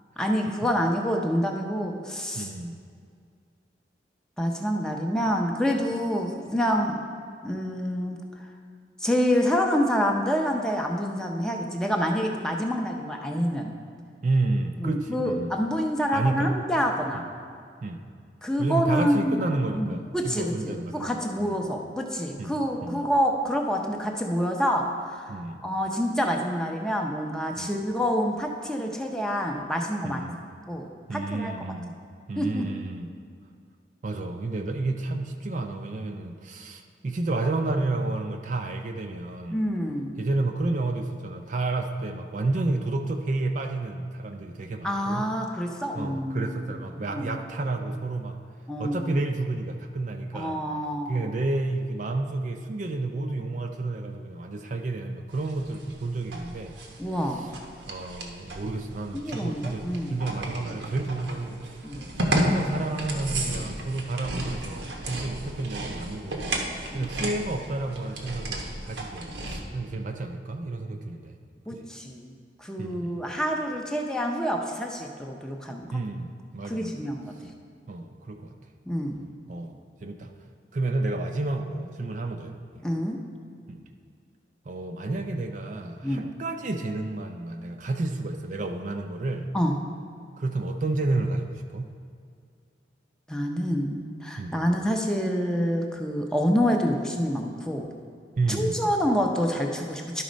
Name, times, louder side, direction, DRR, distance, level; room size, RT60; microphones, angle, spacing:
voice 1, 0.2-2.5 4.4-7.0 7.4-8.5 9.0-13.7 14.8-17.2 18.4-19.4 19.7-25.4 25.6-30.2 30.7-31.5 32.4-32.7 39.5-40.3 44.8-46.6 47.1-47.5 48.7-49.2 50.3-51.3 57.0-57.5 59.1-60.2 61.8-62.0 66.9-67.1 71.7-76.0 76.6-77.5 78.9-79.3 82.8-83.2 86.0-86.2 89.5-89.8 93.3-97.9 98.5-100.2, equal, 5° left, 1 dB, 0.6 m, -27 dB
voice 2, 2.3-2.8 14.2-15.5 16.1-16.5 17.1-17.2 17.8-18.0 18.6-21.5 22.4-23.1 25.3-25.6 27.6-27.7 30.0-30.4 31.1-32.0 32.3-33.1 34.0-39.7 40.2-45.3 45.9-48.4 48.8-50.6 51.1-56.8 57.3-57.5 57.9-61.8 62.2-66.5 66.9-71.4 71.7-71.9 72.8-73.2 75.9-77.1 77.9-78.5 79.5-80.3 80.7-82.6 83.7-83.8 84.7-89.5 90.4-91.9 94.4-94.6 98.4-99.0, right 2 dB, 45° right, 5 dB, 0.4 m, -30 dB
sound 1, 55.3-69.6, right 1 dB, 90° right, 1.0 m, -33 dB
11.5 x 4.1 x 5.2 m, 2.2 s
head